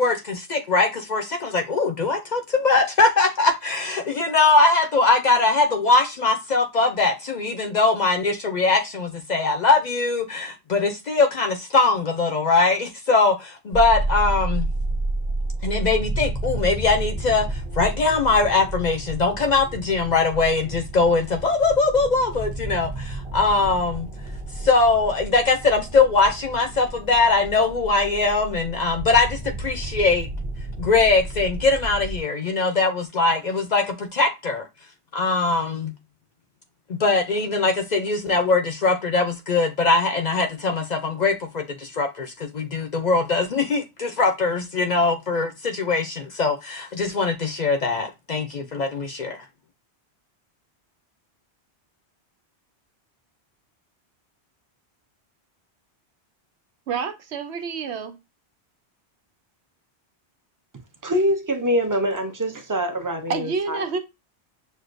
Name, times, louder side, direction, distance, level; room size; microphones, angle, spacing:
voice 1, 0.0-14.7 15.6-24.1 24.6-30.3 30.8-34.6 35.1-35.9 36.9-49.4, left 3 dB, 50° left, 0.6 m, -21 dB
sound 1, 13.7-32.2, right 2 dB, 60° right, 1.2 m, -31 dB
voice 2, 56.9-58.2 63.3-64.0, right 5 dB, 80° right, 1.0 m, -28 dB
voice 3, 61.0-63.8, equal, 20° right, 0.6 m, -24 dB
6.4 x 2.6 x 2.5 m
omnidirectional pair, 1.1 m